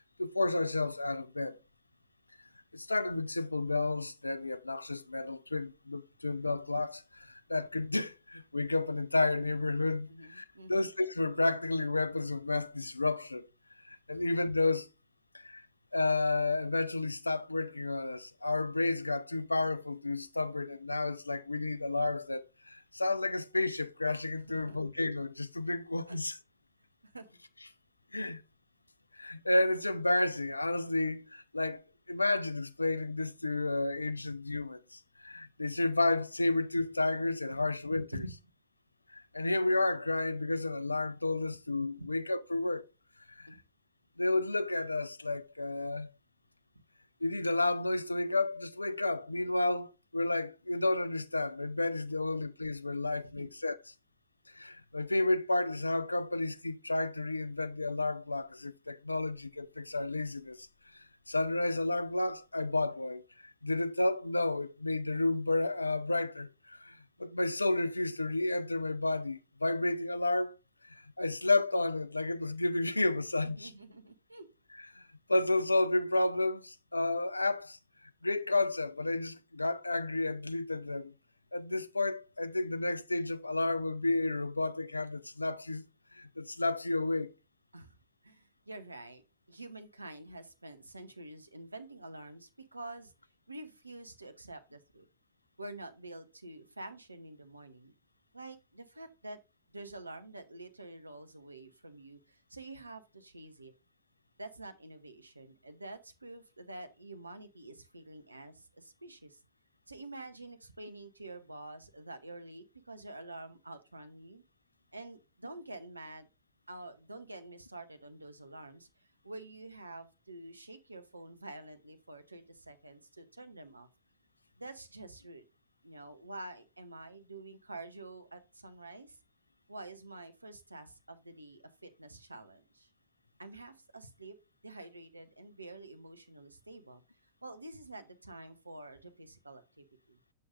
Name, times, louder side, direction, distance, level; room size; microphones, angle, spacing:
voice 1, 0.2-1.6 2.7-13.5 13.8-14.9 15.3-15.6 15.9-26.3 28.1-28.4 29.1-38.2 39.1-42.8 43.3-43.5 44.2-46.1 47.2-53.8 54.5-60.7 60.9-70.6 70.9-73.7 74.8-77.8 78.2-81.1 81.5-85.8 86.1-87.3, left 2 dB, 85° left, 0.3 m, -31 dB
voice 2, 10.1-10.9 14.1-14.2 24.5-24.8 26.1-26.2 27.0-27.4 37.5-38.4 42.0-42.1 43.5-43.6 53.2-53.5 73.4-74.5 87.7-87.9 88.2-89.2 89.5-93.1 93.5-95.1 95.6-97.9 98.3-99.4 99.7-103.7 104.4-109.4 109.9-114.4 114.9-116.3 116.7-123.9 124.6-125.5 125.8-129.2 129.7-132.9 133.4-134.3 134.6-137.0 137.4-140.2, right 2 dB, 85° right, 0.7 m, -48 dB
6.9 x 6.4 x 2.5 m
figure-of-eight pair, 90°, 0 cm